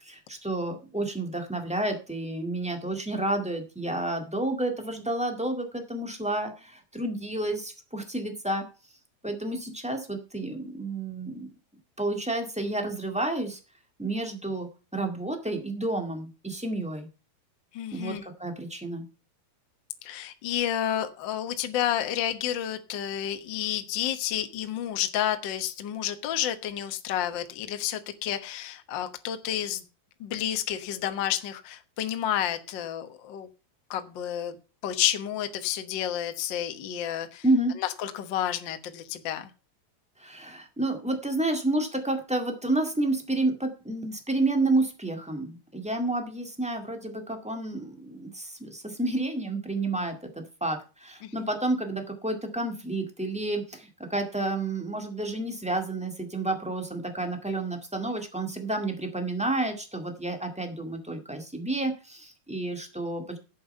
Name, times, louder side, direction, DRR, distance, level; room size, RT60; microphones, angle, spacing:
voice 1, 0.0-8.6 9.2-11.5 12.0-13.6 14.0-17.1 17.9-19.0 37.4-37.7 40.2-63.4, right 2 dB, 10° right, 4 dB, 0.3 m, -30 dB
voice 2, 17.7-18.3 20.0-29.8 30.2-33.5 33.9-34.5 34.8-37.4 37.8-39.5 51.2-51.5, left 11 dB, 80° left, 8 dB, 1.0 m, -30 dB
11.5 x 7.9 x 5.4 m, 0.33 s
omnidirectional pair, 4.1 m